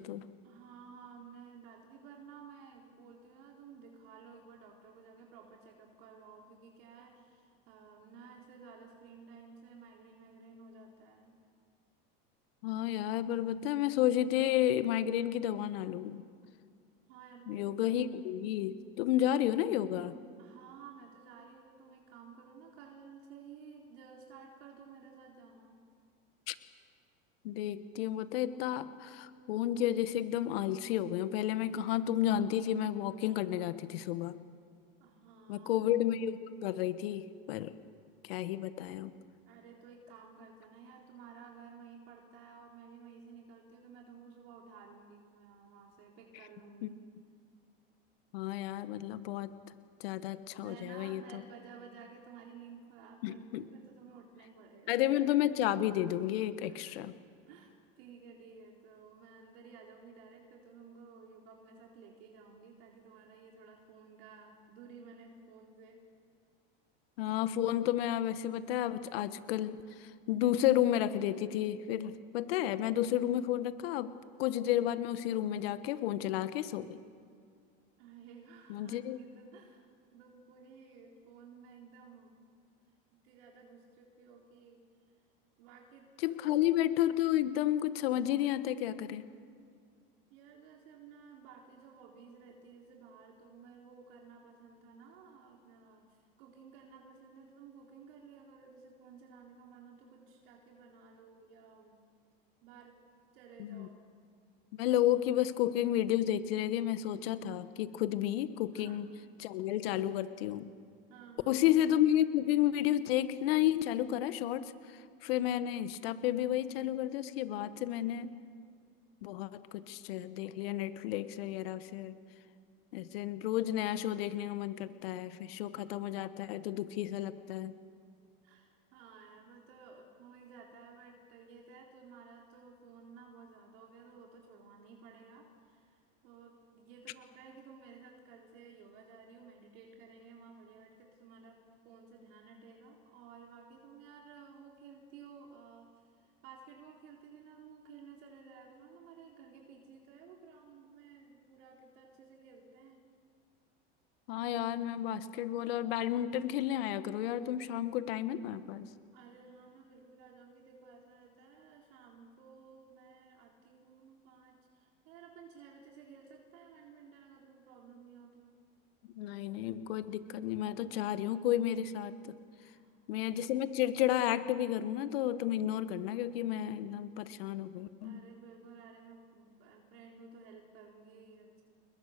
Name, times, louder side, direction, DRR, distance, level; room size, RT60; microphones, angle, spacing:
voice 1, 0.4-11.3 17.1-17.9 20.4-25.8 35.0-35.9 39.5-47.0 50.5-55.0 56.7-57.0 57.5-66.0 78.0-79.9 80.1-82.4 83.2-84.8 85.6-86.6 90.3-102.0 102.6-103.0 103.3-104.0 108.7-109.0 111.1-111.6 128.4-141.6 141.8-153.0 159.1-168.6 172.6-173.0 178.0-181.6, right 5 dB, 70° right, 0 dB, 4.0 m, -55 dB
voice 2, 12.6-16.2 17.5-20.2 26.5-26.6 27.4-34.4 35.5-37.8 38.2-39.1 46.8-46.9 48.3-49.5 50.0-51.4 53.2-53.7 54.9-57.1 67.2-74.1 74.4-77.0 78.7-79.2 86.2-89.2 103.6-103.9 104.7-109.1 109.4-110.7 111.5-118.3 119.2-122.2 122.9-127.7 154.3-158.9 169.2-172.1 173.1-178.2, left 12 dB, 75° left, 12 dB, 1.4 m, -32 dB
30.0 x 22.0 x 6.7 m, 2.2 s
supercardioid pair, 105°, 30 cm